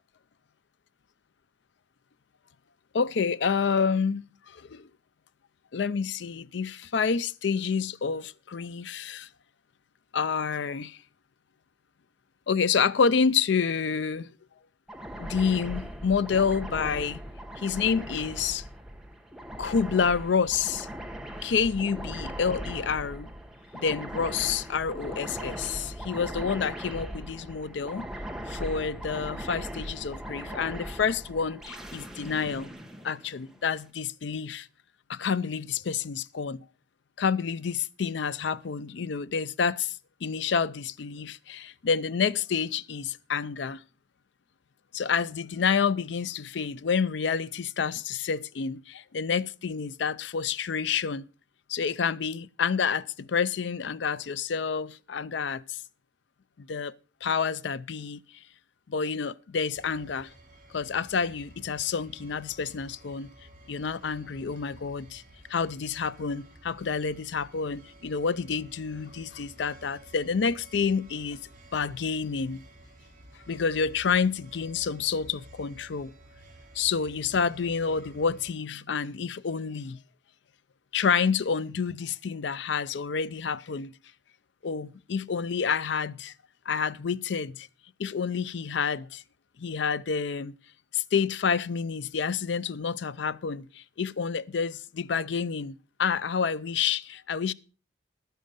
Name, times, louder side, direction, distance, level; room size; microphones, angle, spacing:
voice 1, 2.9-4.9 5.7-9.3 10.1-11.0 12.5-14.3 15.2-17.2 17.6-18.6 19.6-20.9 21.4-23.3 23.7-28.1 28.5-32.7 33.0-34.7 35.1-36.6 37.2-39.9 40.2-43.8 44.9-51.3 51.7-55.8 56.7-56.9 57.2-58.2 58.9-60.3 60.7-63.3 63.7-65.2 65.5-71.4 71.7-72.6 73.5-76.1 76.8-80.0 80.9-83.9 84.6-86.3 86.7-87.7 88.0-89.2 89.6-90.5 90.9-97.5, left 6 dB, 70° left, 0.5 m, -28 dB
sound 1, 14.9-33.7, equal, 5° right, 0.9 m, -39 dB
sound 2, 59.7-78.5, right 1 dB, 45° right, 2.9 m, -53 dB
11.5 x 9.3 x 5.1 m
head